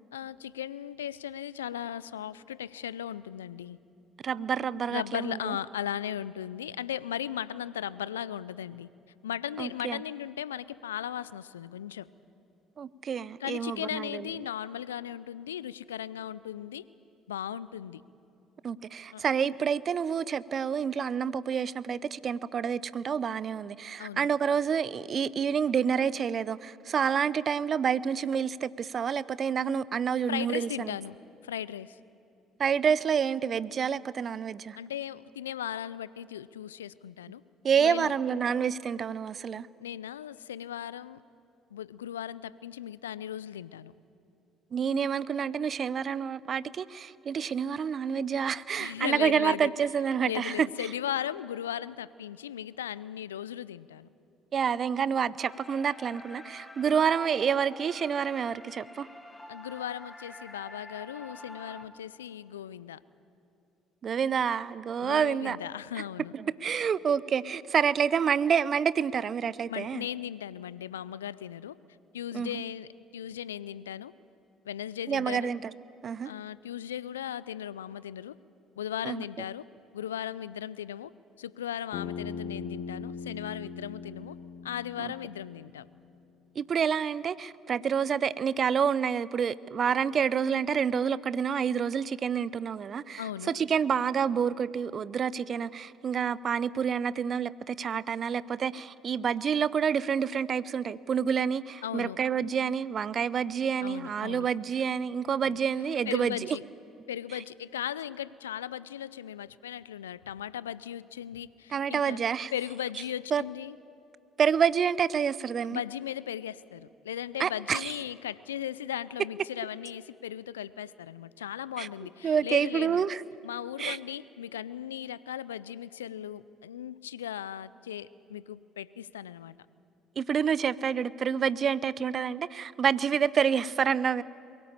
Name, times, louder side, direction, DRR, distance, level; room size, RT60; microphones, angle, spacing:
voice 1, 0.1-3.8 4.9-8.9 9.2-12.1 13.4-16.8 17.3-18.0 19.1-19.2 24.0-24.3 30.3-31.2 31.4-32.0 34.8-37.4 37.8-38.1 39.8-41.2 41.7-43.9 48.8-49.7 50.2-54.1 59.5-63.0 65.0-66.3 69.7-71.8 72.1-74.1 74.6-75.5 76.2-78.4 78.8-79.7 79.9-81.1 81.4-84.4 84.6-85.9 93.2-93.6 101.8-102.2 103.8-104.5 105.4-105.6 106.0-106.6 107.1-112.2 112.5-113.8 115.7-123.1 123.4-129.6, left 10 dB, 85° left, 19 dB, 0.4 m, -37 dB
voice 2, 4.2-5.6 9.6-10.0 12.8-14.3 18.6-31.0 32.6-34.8 37.6-39.7 44.7-50.7 54.5-59.1 64.0-65.6 66.3-70.0 72.3-72.6 75.1-75.7 76.0-76.3 79.0-79.2 85.0-85.1 86.6-106.6 111.7-112.5 113.3-113.4 114.4-115.8 117.4-117.9 121.8-121.9 122.2-123.2 123.8-124.0 130.2-134.2, right 7 dB, 45° right, 19 dB, 0.6 m, -28 dB
sound 1, 55.4-61.9, left 1 dB, 10° left, 2.3 m, -48 dB
Bass guitar, 81.9-86.2, left 6 dB, 65° left, 1.2 m, -40 dB
22.5 x 17.5 x 8.7 m, 2.7 s
hypercardioid pair, 55°, 0 cm